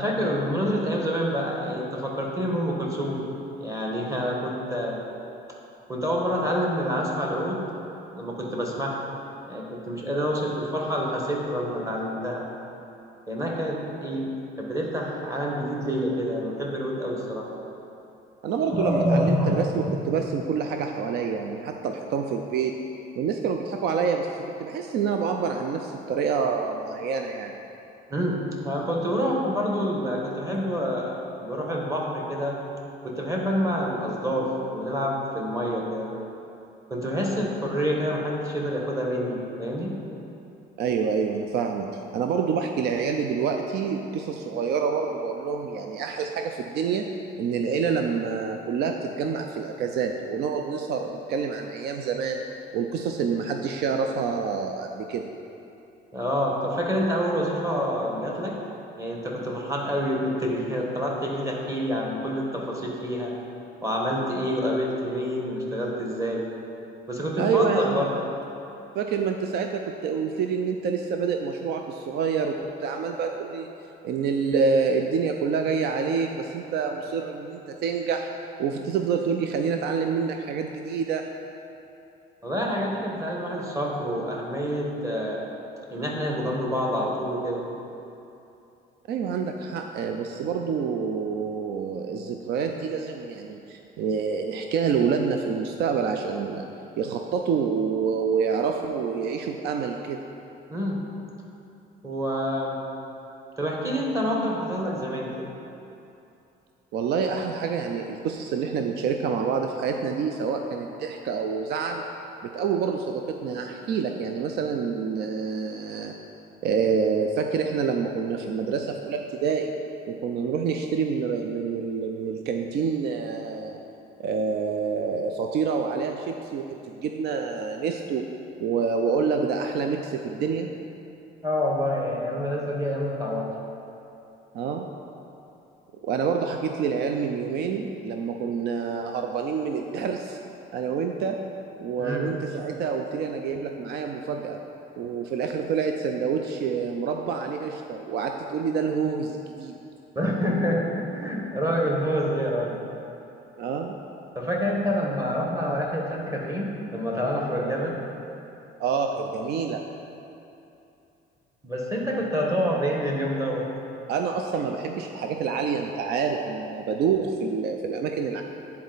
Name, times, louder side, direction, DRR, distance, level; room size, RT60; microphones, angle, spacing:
voice 1, 0.0-3.2 3.6-5.0 5.9-7.7 8.1-9.0 9.5-12.4 13.3-14.3 14.6-17.5 18.7-20.0 28.1-28.4 28.6-32.6 33.0-36.1 36.9-39.9 56.1-58.6 59.0-63.4 63.8-66.4 67.1-68.1 82.4-85.4 85.9-87.7 100.7-101.0 102.0-102.8 103.6-105.5 131.4-133.5 142.0-142.3 150.1-152.8 154.3-158.0 161.6-163.7, equal, 15° right, -2 dB, 1.2 m, -27 dB
voice 2, 18.4-22.8 23.2-24.3 24.6-27.5 40.8-47.1 47.4-52.4 52.7-55.3 67.4-68.1 68.9-73.7 74.0-78.3 78.6-81.2 89.1-96.7 97.0-100.2 106.9-112.0 112.4-116.2 116.6-119.7 120.1-123.8 124.2-128.3 128.6-130.7 134.5-134.9 136.0-140.4 140.7-141.4 141.8-144.6 145.0-149.8 153.6-154.0 158.8-159.8 164.1-168.4, right 6 dB, 60° right, 4 dB, 0.4 m, -27 dB
10.0 x 4.2 x 3.9 m, 2.8 s
cardioid pair, 120°, 19 cm